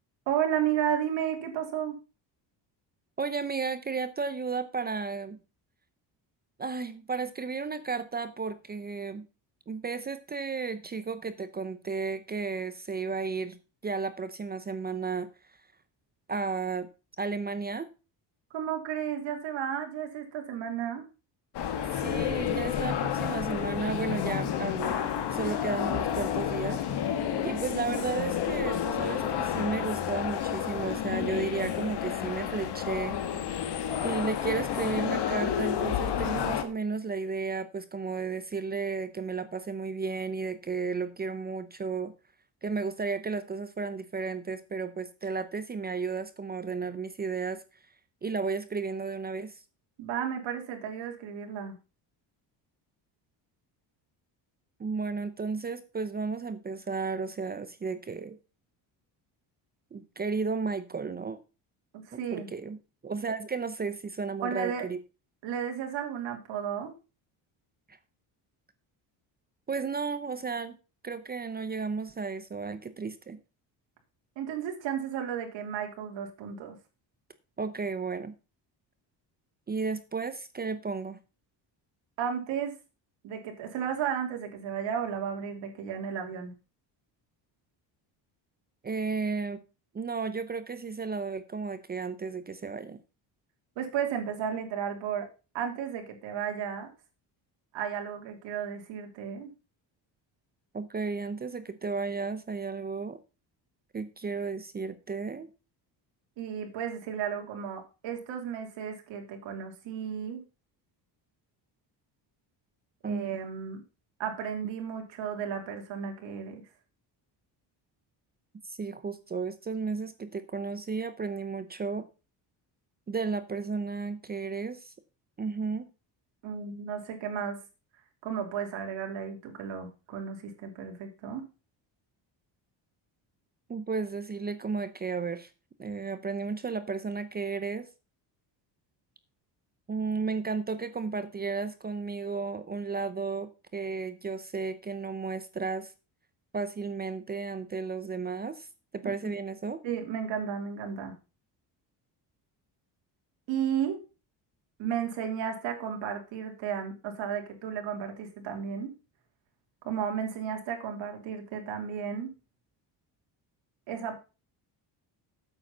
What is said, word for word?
Hola amiga, dime qué pasó. Oye, amiga, quería tu ayuda para, ay, para escribir una carta porque ves este chico que te conté que se iba a ir ya la próxima semana a Alemania. ¿Cómo crees? ¿Ya se va? ¿Ya es esta semana? Sí, ya es la próxima semana, bueno, ya am, solo quedan unos cuantos días. Y pues la verdad es que tú sabes que sí me gustó muchísimo, o sea, yo diría como que sí me fleché. Y le quiero escribir una carta, entonces tengo más o menos la idea, pues como de decirle de que me la pasé muy bien y de que lo quiero mucho, que me gustaría que las cosas fueran diferentes, pero pues te late si me ayudas como a ordenar mis ideas y la voy escribiendo de una vez. Va, me parece, te ayudo a escribirla. Bueno, entonces pues vamos a empezar, o sea, así de que, querido Michael, ¿no? Sí. Porque, o sea, es que no sé si suena ¿O muy le, raro, de- querido. le decías algún apodo? Pues no, o sea, creo que no llegamos a eso, ay, qué triste. Entonces chance solo de que Michael dos puntos. Ok, bueno. Y después, ¿qué le pongo? Antes de que te- ¿se la vas a dar antes de que se vaya o la va a abrir de que ya en el avión? Eh, no, yo creo que sí se la doy como de que antes de que se vayan. Pues puedes empezar literal por antes de que te vayas. Hay algo que quiero decirte. Ok, antes de que te vayas, hay algo que quiero decirte. Y puedes decirle algo como estos meses que te conocí. Mm, Em, aprendí mucho de la persona que eres. sí, justo, estos meses que te conocí aprendí mucho de la persona que eres. Ujú. Mm, No sé qué más, cómo puedes agregarle ahí tú que lo conociste perfecto. Pues decirle como de que, a ver, eh, aprendí mucho de la persona que eres. Mm, Me encantó que compartieras conmigo un lado que yo sé que no muestras fácilmente ante los demás. ¿Te parece Ujú. bien eso? Sí, me encanta, me encanta. Y me enseñaste a compartirte, a- o sea, de que tú le compartiste también, como me enseñaste a compartirte también esa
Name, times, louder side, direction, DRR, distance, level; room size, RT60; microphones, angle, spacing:
voice 1, 0.3-2.0 18.5-21.0 50.0-51.8 61.9-62.5 64.4-64.9 65.4-66.9 74.4-76.8 82.2-82.8 83.2-86.5 93.8-95.3 95.5-96.9 97.7-99.5 106.4-110.4 113.0-113.8 114.2-116.6 126.4-127.6 128.2-131.4 149.8-151.1 153.5-154.0 154.8-158.9 159.8-162.3 163.9-164.2, right 8 dB, 90° right, 3 dB, 3.1 m, -33 dB
voice 2, 3.2-5.4 6.6-9.3 9.7-15.3 16.3-16.9 17.2-17.9 22.0-24.9 25.3-27.1 27.4-33.2 34.0-42.1 42.6-47.6 48.2-49.6 54.8-58.4 59.9-61.4 62.1-62.8 63.0-65.0 67.9-68.0 69.7-70.8 71.0-73.4 77.6-78.3 79.7-81.2 88.8-89.6 89.9-93.0 100.7-103.2 103.9-105.5 113.0-113.3 118.7-122.1 123.1-124.9 125.4-125.9 133.7-135.5 135.8-137.9 139.9-145.9 146.5-148.7 148.9-149.8, right 4 dB, 20° right, 12 dB, 0.6 m, -33 dB
sound 1, 21.5-36.6, left 9 dB, 65° left, 1.8 m, -30 dB
8.7 x 7.6 x 5.5 m, 0.32 s
cardioid pair, 160°, 43 cm